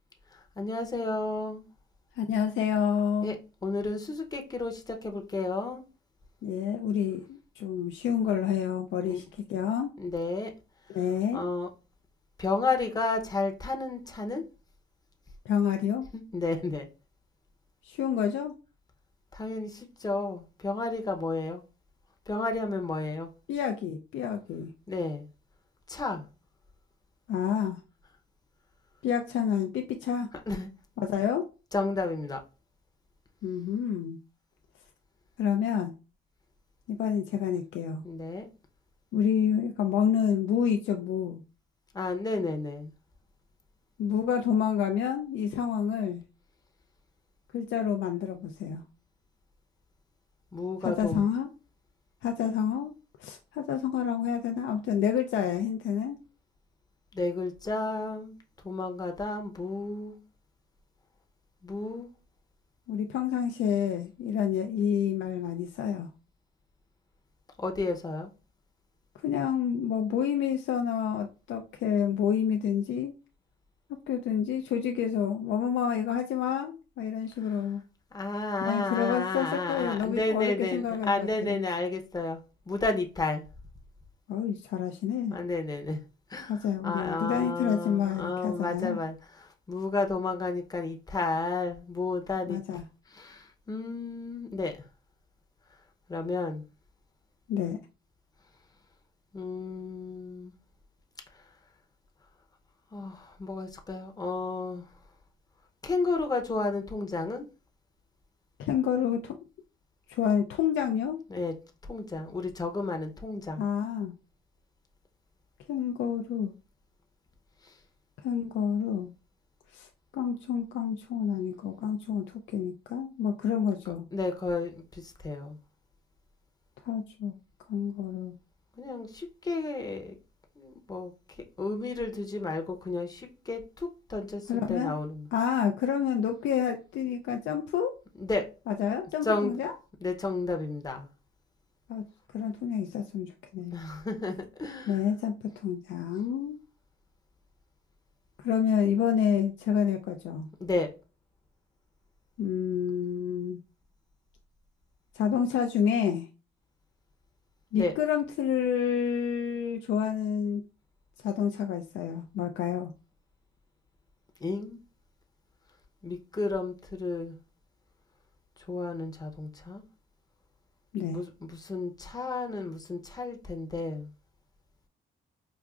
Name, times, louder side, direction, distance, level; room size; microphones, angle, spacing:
voice 1, 0.3-1.6 3.2-3.3 3.6-5.8 9.0-9.2 10.0-10.5 11.3-11.7 12.4-14.4 16.1-16.9 19.3-21.6 22.3-23.3 24.9-25.3 25.9-26.3 30.5-30.7 31.7-32.4 38.0-38.5 41.9-42.9 50.5-51.2 57.1-58.3 58.6-60.2 61.6-62.1 67.6-68.3 77.4-77.6 78.1-82.4 82.7-83.4 85.3-86.0 86.3-92.6 93.1-94.8 96.1-96.6 99.3-100.5 101.3-101.5 102.9-104.9 105.8-107.5 111.3-111.5 111.8-113.6 117.6-117.7 124.1-125.6 128.8-130.2 130.6-131.1 131.6-135.3 138.2-138.5 139.2-139.6 140.0-141.1 143.7-145.0 150.6-150.9 157.7-157.9 164.4-164.8 166.0-167.3 168.7-169.8 171.1-174.1, left 3 dB, 20° left, 0.7 m, -32 dB
voice 2, 2.2-3.3 6.4-9.2 9.5-9.9 10.9-11.4 15.5-16.1 17.8-18.5 23.5-24.7 27.3-27.8 29.0-30.3 31.0-31.4 33.4-34.2 35.4-36.0 36.9-38.0 39.1-41.4 44.0-46.2 47.5-48.8 50.8-51.5 52.2-52.9 53.2-56.2 62.9-66.1 69.2-73.1 73.9-77.8 78.6-81.6 84.3-85.4 86.5-89.0 92.5-92.8 97.5-97.8 108.6-109.4 110.1-111.2 113.6-114.1 115.7-116.5 118.2-119.1 119.7-124.1 126.8-127.4 127.7-128.4 134.5-134.9 135.3-137.9 138.7-139.7 141.9-142.0 142.3-143.8 144.9-146.6 148.4-150.5 152.4-153.6 155.1-156.3 157.7-160.6 161.2-162.9 170.9-171.2, left 8 dB, 70° left, 0.4 m, -29 dB
4.8 x 2.4 x 2.3 m
cardioid pair, 90°, 20 cm